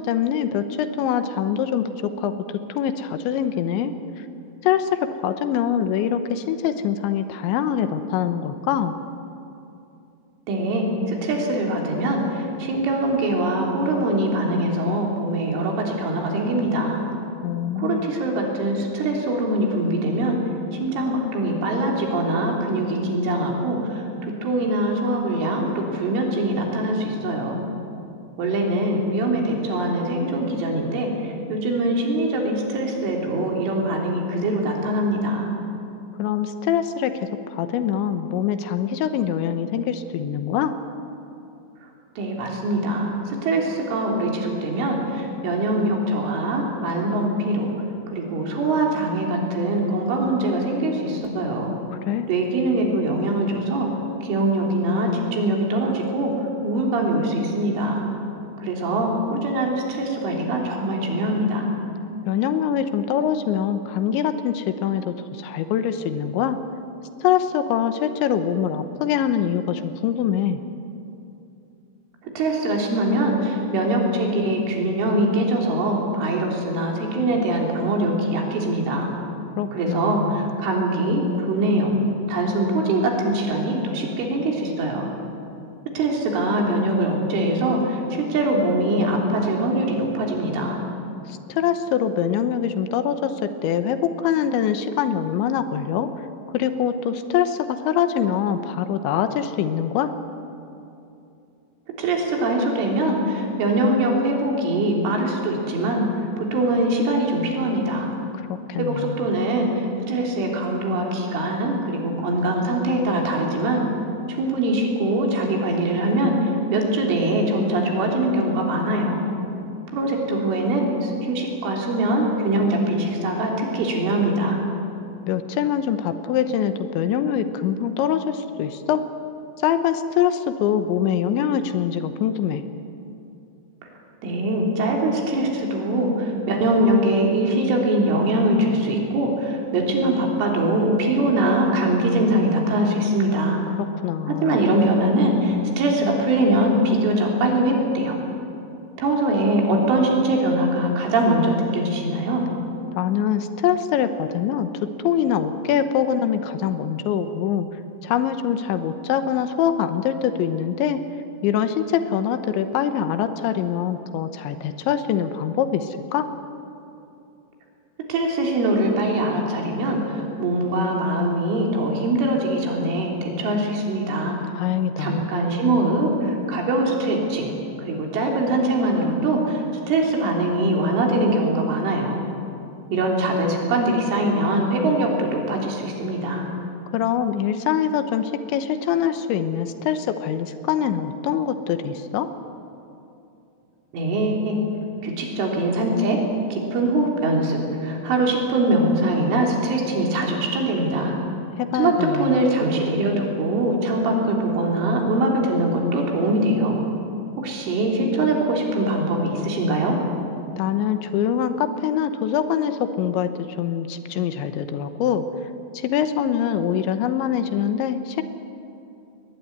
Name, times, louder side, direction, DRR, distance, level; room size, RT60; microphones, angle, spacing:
voice 1, 0.0-4.3 4.6-9.0 17.4-18.1 36.2-40.7 52.1-52.3 62.3-66.6 67.2-70.6 79.6-80.5 91.3-96.1 96.5-100.1 108.4-109.3 125.3-129.1 129.6-132.6 143.8-144.6 152.9-157.7 158.0-161.0 161.4-166.3 174.5-175.2 186.9-192.3 201.6-202.4 210.6-215.2 215.7-218.2, left 9 dB, 80° left, 10 dB, 3.3 m, -24 dB
voice 2, 10.5-17.0 17.8-20.4 20.8-27.6 28.4-35.5 42.2-47.7 48.1-51.7 52.3-53.9 54.2-56.3 56.6-58.1 58.6-61.7 72.4-79.1 79.7-82.0 82.3-85.1 86.0-90.8 102.0-106.1 106.4-108.1 108.8-109.7 110.1-113.8 114.3-119.2 119.9-124.6 134.2-143.6 144.3-148.2 149.0-152.5 168.1-174.4 175.0-177.5 177.8-182.2 182.9-186.4 193.9-194.6 195.0-196.2 196.5-201.2 201.7-206.8 207.4-210.0, right 1 dB, 90° right, 0 dB, 5.9 m, -22 dB
21.5 x 19.5 x 9.6 m, 2.7 s
omnidirectional pair, 5.4 m